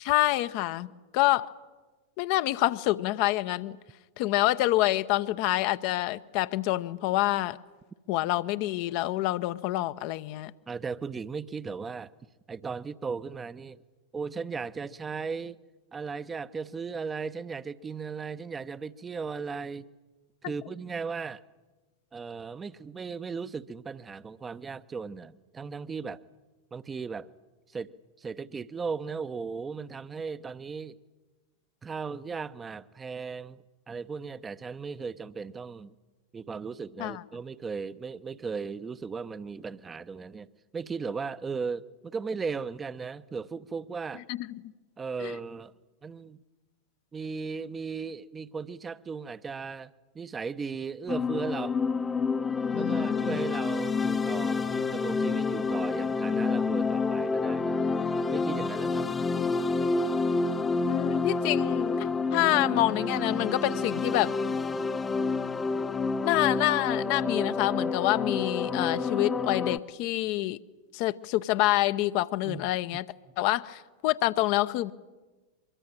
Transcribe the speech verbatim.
ใช่ค่ะ ก็ไม่น่ามีความสุขนะคะอย่างนั้นถึงแม้ว่าจะรวยตอนสุดท้ายอาจจะกลายเป็นจนเพราะว่าหัวเราไม่ดีแล้วเราโดนเขาหลอกอะไรเงี้ยอ่าแต่คุณหญิงไม่คิดเหรอว่าไอตอนที่โตขึ้นมานี่โอ้ฉันอยากจะใช้อะไรจะอยากจะซื้ออะไรฉันอยากจะกินอะไรฉันอยากจะไปเที่ยวอะไรคือพูดง่ายๆว่าเอ่อไม่คือไม่ไม่รู้สึกถึงปัญหาของความยากจนอ่ะทั้งทั้งที่แบบบางทีแบบเศรษฐเศรษฐกิจโลกนะโอ้โหมันทำให้ตอนนี้ข้าวยากหมากแพงอะไรพวกเนี้ยแต่ฉันไม่เคยจำเป็นต้องมีความรู้สึกนั้นก็ค่ะไม่เคยไม่ไม่เคยรู้สึกว่ามันมีปัญหาตรงนั้นเนี่ยไม่คิดหรอว่าเออมันก็ไม่เลวเหมือนกันนะเผื่อฟุกฟุกว่าเออมันมีมีมีคนที่ชักจูงอาจจะนิสัยดีเอื้อเฟื้อเราแล้วก็ช่วยให้เราอยู่ต่อมีดำรงชีวิตอยู่ต่ออย่างฐานะร่ำรวยต่อไปก็ได้ไม่คิดอย่างนั้นหรอกครับที่จริงถ้ามองในแง่นั้นมันก็เป็นสิ่งที่แบบ น่าน่าน่ามีนะคะเหมือนกับว่ามีเอ่อชีวิตวัยเด็กที่สุขสุขสบายดีกว่าคนอื่นอะไรอย่างเงี้ยแต่แต่ว่าพูดตามตรงแล้วคือ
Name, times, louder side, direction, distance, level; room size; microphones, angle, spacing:
voice 1, 0.0-1.5 2.2-3.8 4.2-7.6 8.1-10.5 37.0-37.2 44.3-44.5 45.2-45.4 52.7-53.4 60.9-64.3 66.2-70.6 70.9-73.1 73.4-74.9, left 16 dB, 45° left, 0.7 m, -27 dB
voice 2, 10.7-12.1 12.5-13.8 14.1-15.6 15.9-19.9 20.4-21.4 22.1-26.2 26.7-27.3 27.7-31.0 31.8-35.9 36.3-44.2 45.0-45.7 46.0-46.4 47.1-51.8 52.7-57.8 58.3-59.3 72.4-72.7, right 5 dB, 15° right, 0.7 m, -36 dB
sound 1, 51.1-69.8, left 4 dB, 15° left, 0.9 m, -28 dB
23.5 x 23.5 x 8.8 m
figure-of-eight pair, 90°, 0 cm